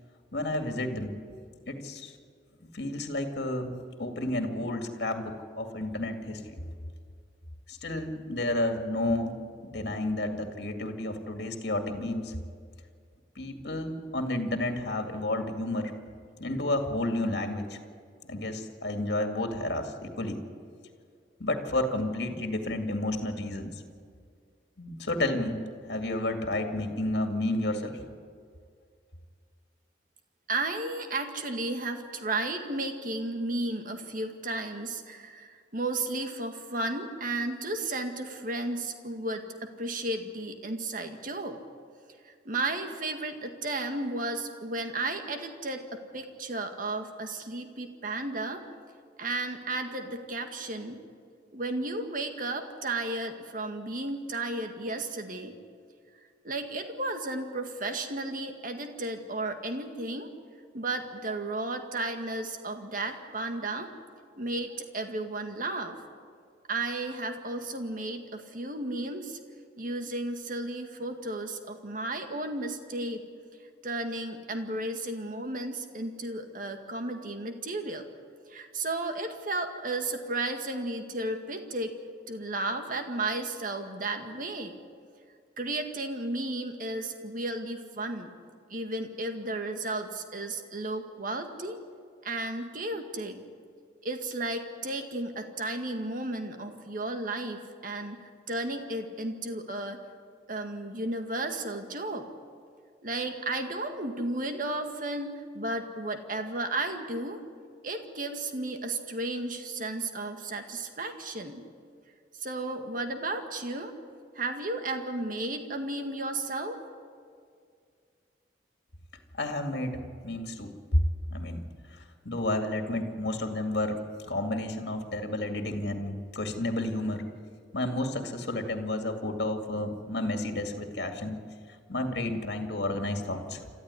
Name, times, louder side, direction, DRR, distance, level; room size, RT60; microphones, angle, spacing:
voice 1, 0.3-1.1 1.7-2.1 2.6-3.7 4.0-6.6 7.7-9.4 9.6-12.4 13.4-15.9 16.4-17.8 18.3-20.4 21.4-23.8 24.8-25.6 25.9-28.0 119.3-121.0 121.3-121.6 121.9-124.0 124.3-127.2 127.7-131.4 131.9-133.6, left 1 dB, 60° left, 5 dB, 2.1 m, -31 dB
voice 2, 30.5-41.6 42.2-48.6 49.2-51.0 51.5-55.5 56.4-60.3 60.7-63.9 64.4-66.0 66.7-69.4 69.8-73.2 73.8-78.0 78.5-81.9 82.3-84.8 85.6-88.3 88.7-91.8 92.2-93.4 94.0-100.0 100.5-102.3 103.0-107.4 107.8-111.7 112.4-113.9 114.4-116.8, right 2 dB, 45° right, 6 dB, 1.9 m, -33 dB
27.5 x 14.0 x 9.8 m, 2.2 s
head